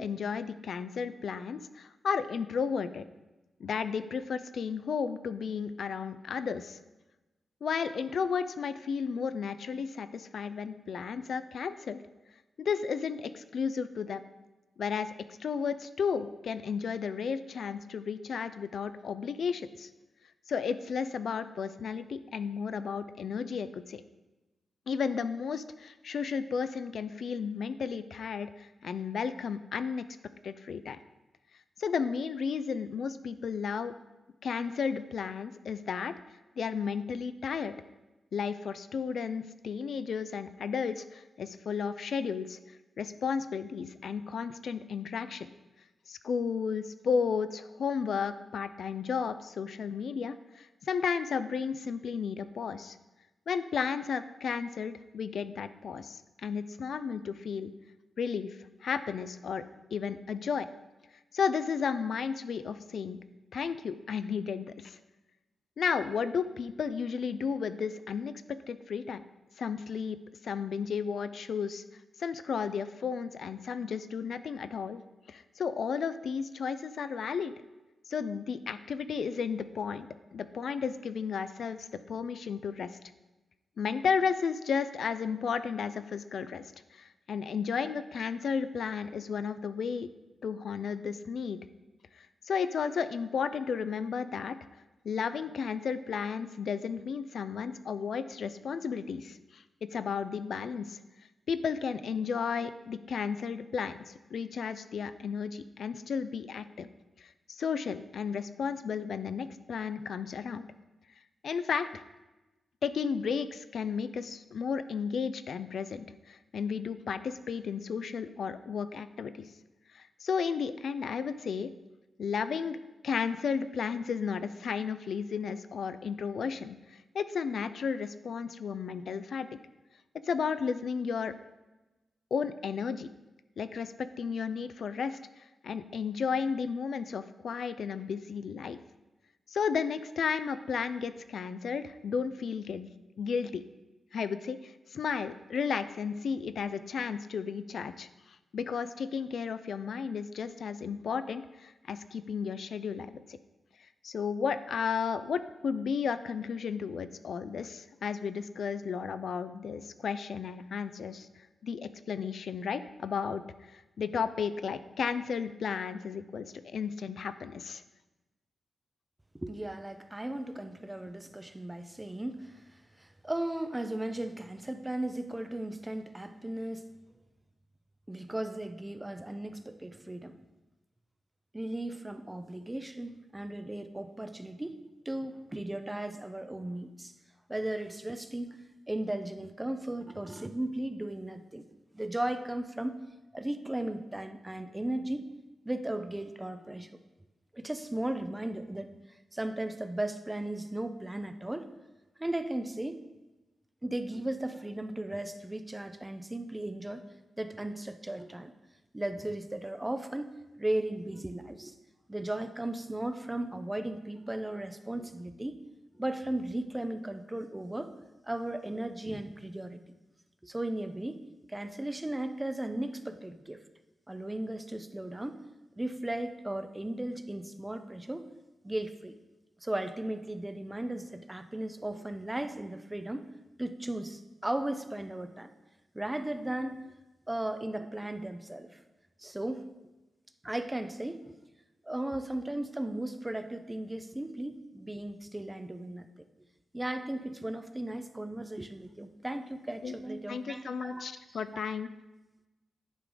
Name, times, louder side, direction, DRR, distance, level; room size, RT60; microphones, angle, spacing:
voice 1, 0.0-3.0 3.6-6.8 7.6-12.0 12.6-14.2 14.8-15.1 15.4-19.9 20.5-24.0 24.9-30.1 30.4-31.0 31.8-33.9 34.4-36.1 36.6-37.7 38.3-42.6 43.0-45.5 46.1-53.0 53.5-57.7 58.2-59.6 59.9-60.7 61.3-63.2 63.5-65.0 65.8-68.3 68.7-69.2 69.6-70.2 70.4-71.8 72.2-75.0 75.3-77.5 78.1-82.9 83.8-86.6 86.9-90.1 90.4-91.6 92.1-94.6 95.0-99.6 99.9-101.0 101.5-106.9 107.2-110.7 111.4-112.0 112.8-119.5 119.9-121.7 122.2-129.5 130.2-131.3 132.3-133.1 133.6-138.8 139.5-142.9 143.2-143.6 144.1-148.1 148.5-153.4 154.0-161.3 161.6-163.4 163.7-167.8 249.8-250.0 250.3-251.9, left 6 dB, 70° left, 12 dB, 0.3 m, -33 dB
voice 2, 169.3-176.9 178.1-180.4 181.5-184.8 185.1-187.1 187.5-191.7 191.9-193.0 193.3-195.2 195.6-196.9 197.5-199.0 199.3-201.7 202.2-203.0 203.8-207.0 207.4-208.5 208.9-211.7 212.1-215.6 215.9-217.9 218.2-219.8 220.4-221.2 221.5-223.6 224.1-225.4 225.8-228.3 228.6-229.1 229.6-233.3 233.6-235.5 235.9-236.8 237.3-238.8 239.2-239.7 240.4-241.3 241.8-246.3 246.7-251.4, right 1 dB, 10° right, 9 dB, 0.4 m, -36 dB
10.0 x 4.8 x 3.8 m, 1.1 s
wide cardioid pair, 135°, 0 cm